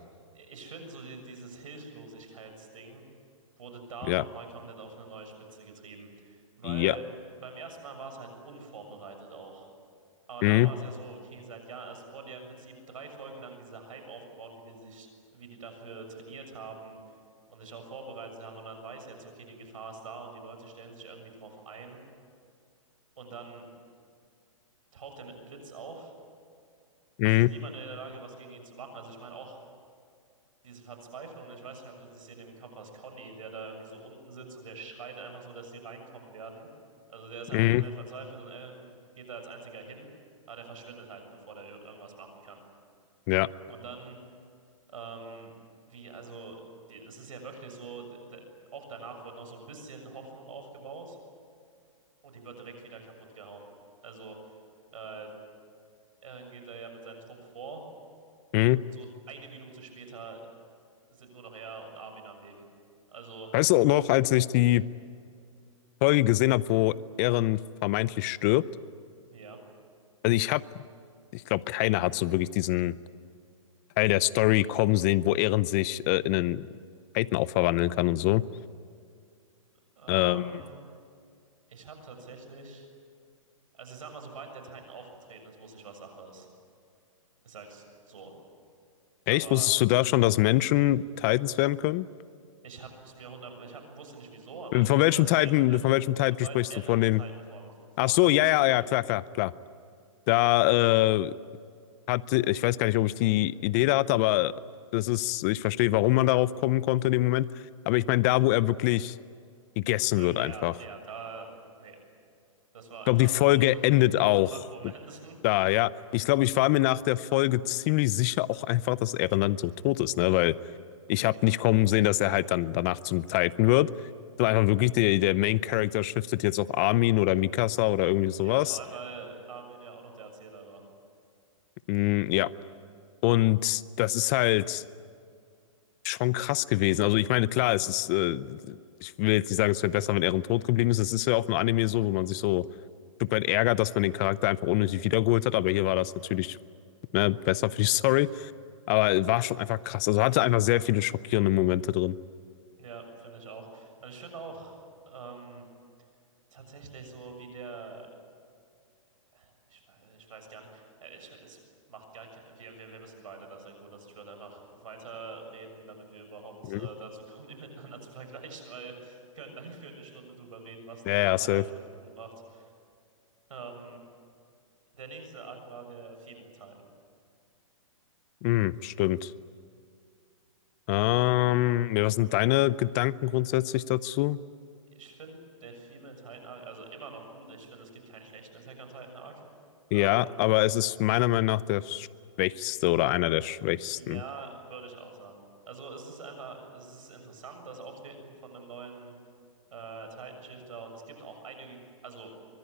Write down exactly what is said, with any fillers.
Ich finde so die, dieses Hilflosigkeitsding wurde da Ja. nochmal komplett auf eine neue Spitze getrieben. Ja. Weil beim ersten Mal war es halt unvorbereitet auch. Aber da war es Mhm. ja so, okay, seit Jahr, es wurde ja im Prinzip drei Folgen lang dieser Hype aufgebaut, wie die, sich, wie die dafür trainiert haben und sich auch vorbereitet haben. Und dann weiß jetzt, okay, die Gefahr ist da und die Leute stellen sich irgendwie drauf ein. Und dann taucht er mit Blitz auf. Es ist Mhm. niemand in der Lage, was gegen ihn zu machen. Also ich meine auch diese Verzweiflung, ich weiß nicht, ob du die Szene im Kopf hast, Conny, der da irgendwie so unten sitzt und der schreit einfach so, dass die reinkommen werden. Also der ist einfach Mhm. verzweifelt und er geht da als einziger hin, aber der verschwindet halt, bevor der irgendwas machen kann. Ja. Und dann, ähm, wie, also, es ist ja wirklich so, auch danach wird noch so ein bisschen Hoffnung aufgebaut und die wird direkt wieder kaputt gehauen. Also, äh, er geht da ja mit seinem Trupp vor. Mhm. So eine Minute später sind nur noch er und Armin am Leben. Also. Weißt du auch noch, als ich die Folge gesehen habe, wo Eren vermeintlich stirbt? Ja. Also ich habe, ich glaube, keiner hat so wirklich diesen Teil der Story kommen sehen, wo Eren sich äh, in einen Titan auch verwandeln kann und so. Ähm. Ich habe tatsächlich, also ich sag mal, sobald der Titan aufgetreten ist, wusste ich, was Sache ist. Ich sag's so. Echt? Aber wusstest du da schon, dass Menschen Titans werden können? Ich hab es mir hundert, ich hab, wusste nicht wieso. Aber von welchem Titan, von welchem Titan sprichst du? Von dem. Ach so, ja, ja, ja, klar, klar, klar. Da äh, hatte, ich weiß gar nicht, ob ich die Idee da hatte, aber das ist, ich verstehe, warum man darauf kommen konnte in dem Moment. Aber ich meine, da, wo er wirklich gegessen wird, einfach. Ja, ja, da, nee. Das war ich glaube, die Folge endet auch da, ja. Ich glaube, ich war mir nach der Folge ziemlich sicher auch einfach, dass Eren dann so tot ist, ne, weil ich habe nicht kommen sehen, dass er halt dann danach zum Titan wird. So einfach wirklich, der, der Main Character shiftet jetzt auf Armin oder Mikasa oder irgendwie sowas. Ja, weil Armin ja auch noch der Erzähler war. Mm, ja. Und das ist halt schon krass gewesen. Also ich meine, klar, es ist, äh, ich will jetzt nicht sagen, es wäre besser, wenn Eren tot geblieben ist. Es ist ja auch ein Anime so, wo man sich so ein Stück weit ärgert, dass man den Charakter einfach unnötig wiedergeholt hat. Aber hier war das natürlich ne, besser für die Story. Aber war schon einfach krass. Also hatte einfach sehr viele schockierende Momente drin. Ja, finde ich auch. Also ich finde auch ähm, tatsächlich so wie der, ich weiß, ich weiß gar nicht, ich, es macht gar nicht, wir, wir, wir wissen beide, dass er gut ist. Ich würde einfach weiterreden, damit wir überhaupt mhm. äh, dazu kommen, die miteinander zu vergleichen, weil wir können dann für eine Stunde drüber reden, was ja, ja, safe. macht. Ähm, der nächste Akt war der vierte Teil. Hm, stimmt. Ähm, was sind deine Gedanken grundsätzlich dazu? Ich finde, der Female Titan Arc, also immer noch gut, ich finde, es gibt keinen schlechten Attack on Titan Arc. Ja, aber es ist meiner Meinung nach der schwächste oder einer der schwächsten. Ja, würde ich auch sagen. Also es ist einfach, es ist interessant, das Auftreten von einem neuen äh, Titan Shifter und es gibt auch einige, also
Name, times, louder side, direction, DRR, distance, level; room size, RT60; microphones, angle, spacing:
voice 1, 0.3-3.0 3.6-7.1 7.4-9.7 10.3-17.0 17.5-22.0 23.2-23.7 24.9-26.1 27.2-29.6 30.6-36.7 37.1-40.1 40.5-42.6 43.7-44.2 44.9-45.5 45.9-46.6 46.9-48.5 48.7-51.2 52.2-53.6 54.0-54.6 54.9-55.3 56.2-57.8 58.9-60.4 61.1-62.6 63.1-63.5 69.3-69.6 80.0-80.9 81.7-82.9 83.7-86.5 87.4-88.3 89.3-89.7 92.6-95.8 96.3-97.7 98.0-98.8 110.1-111.5 111.8-112.0 112.7-115.4 121.3-121.5 128.4-130.8 146.2-146.4 149.2-149.4 152.8-154.8 155.1-155.6 156.5-158.1 159.3-161.6 161.9-172.7 173.5-174.0 174.9-176.9 185.0-189.4 189.9-190.2 193.9-199.1 199.7-202.3, right 4 dB, 75° right, 5 dB, 6.9 m, -45 dB
voice 2, 27.2-27.5 37.5-37.8 43.3-43.5 58.5-58.8 63.5-64.8 66.0-68.6 70.2-70.6 71.3-72.9 74.0-76.6 77.1-78.4 80.1-80.5 89.3-92.1 94.7-97.2 98.0-99.5 100.3-101.3 102.1-104.5 104.9-107.5 107.9-109.2 109.8-110.7 113.1-114.5 115.4-120.5 121.1-123.9 124.4-128.8 131.9-132.5 133.2-134.8 136.0-142.6 143.2-146.6 147.1-148.5 148.9-152.2 166.7-166.8 171.1-171.6 178.4-179.3 180.9-184.4 189.9-192.1 192.4-194.2, left 17 dB, 30° left, 19 dB, 0.6 m, -24 dB
24.5 x 21.5 x 9.9 m, 2.3 s
hypercardioid pair, 145°, 17 cm